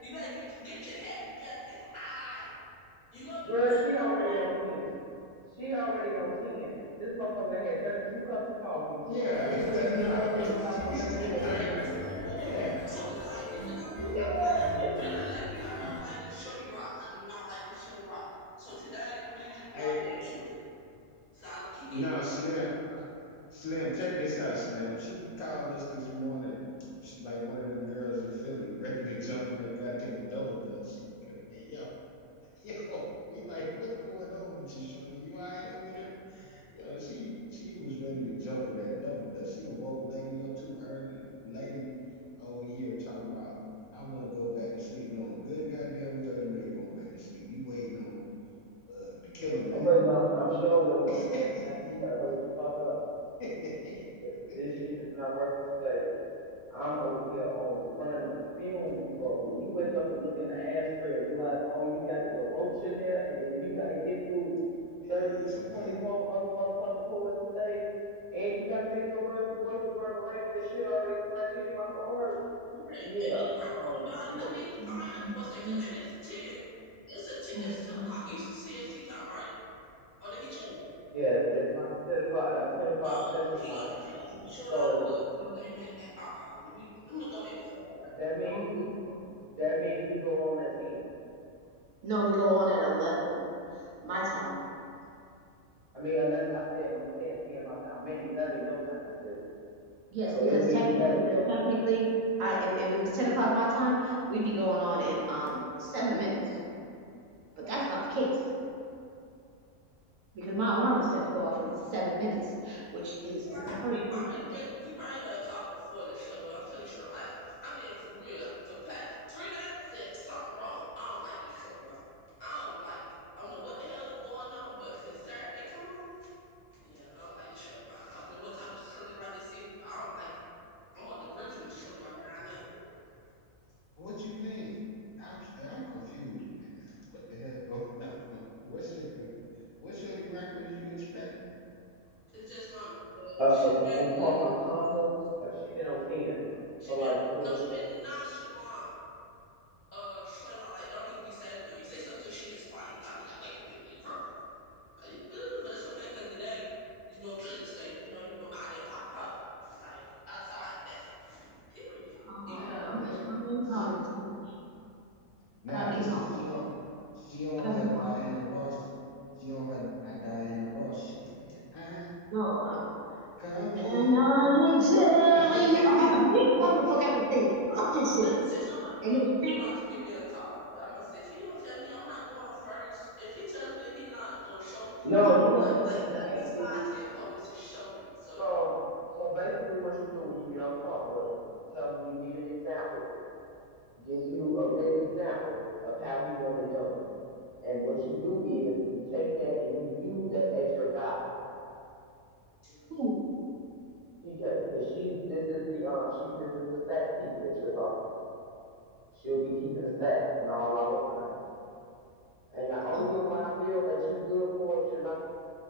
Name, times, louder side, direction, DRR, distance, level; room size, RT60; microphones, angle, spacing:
voice 1, 0.0-2.5 3.1-4.5 11.1-12.6 12.9-20.6 21.3-23.0 72.6-76.6 77.1-79.5 80.2-81.0 83.0-88.1 113.3-122.0 122.4-126.1 126.7-130.4 130.9-132.6 142.3-144.9 146.8-148.9 149.9-154.3 154.9-156.7 157.1-159.3 159.6-162.1 162.5-163.0 177.7-188.6 202.6-202.9, equal, 35° left, -12 dB, 0.9 m, -42 dB
voice 2, 3.5-4.8 5.6-6.7 7.0-9.0 9.5-11.8 49.7-53.0 54.2-56.0 56.7-64.5 65.1-65.4 65.7-67.8 68.3-72.4 73.0-73.5 73.7-74.5 81.1-84.0 84.7-85.0 88.2-88.9 89.6-91.0 95.9-99.4 100.3-101.7 143.4-145.1 145.4-146.4 146.9-147.8 185.0-186.7 188.4-188.7 189.2-191.3 191.7-193.0 194.0-195.6 195.8-197.0 197.6-201.3 204.2-208.0 209.2-211.3 212.5-215.1, right 1 dB, 35° right, -15 dB, 0.6 m, -31 dB
voice 3, 9.1-11.7 12.2-12.7 19.7-20.0 21.9-22.7 23.5-31.9 32.6-41.9 42.4-43.6 43.9-48.2 48.9-49.8 51.1-51.7 53.4-54.0 54.5-54.6 65.0-65.9 134.0-134.8 135.2-139.3 139.8-141.3 162.5-163.2 163.7-163.9 165.6-166.7 167.1-168.9 169.4-172.2 173.4-174.2 175.3-176.1 176.6-177.0, left 1 dB, 70° left, -6 dB, 1.0 m, -37 dB
sound 1, 9.3-16.0, left 1 dB, 15° left, 0.3 m, -40 dB
voice 4, 13.8-14.9 74.4-74.5 74.8-75.3 75.6-75.8 77.6-78.0 85.4-85.8 88.4-89.1 92.0-93.4 94.0-94.6 100.1-100.8 101.1-102.1 102.4-106.6 107.6-108.4 110.3-113.4 113.8-114.2 162.3-164.3 165.7-166.2 167.6-168.1 172.3-172.9 173.8-177.5 177.8-178.3 179.0-179.5 198.5-198.6 202.9-203.1 212.9-213.0 213.3-213.4, right 1 dB, 70° right, -5 dB, 0.9 m, -28 dB
2.5 x 2.3 x 3.1 m, 2.5 s
omnidirectional pair, 1.5 m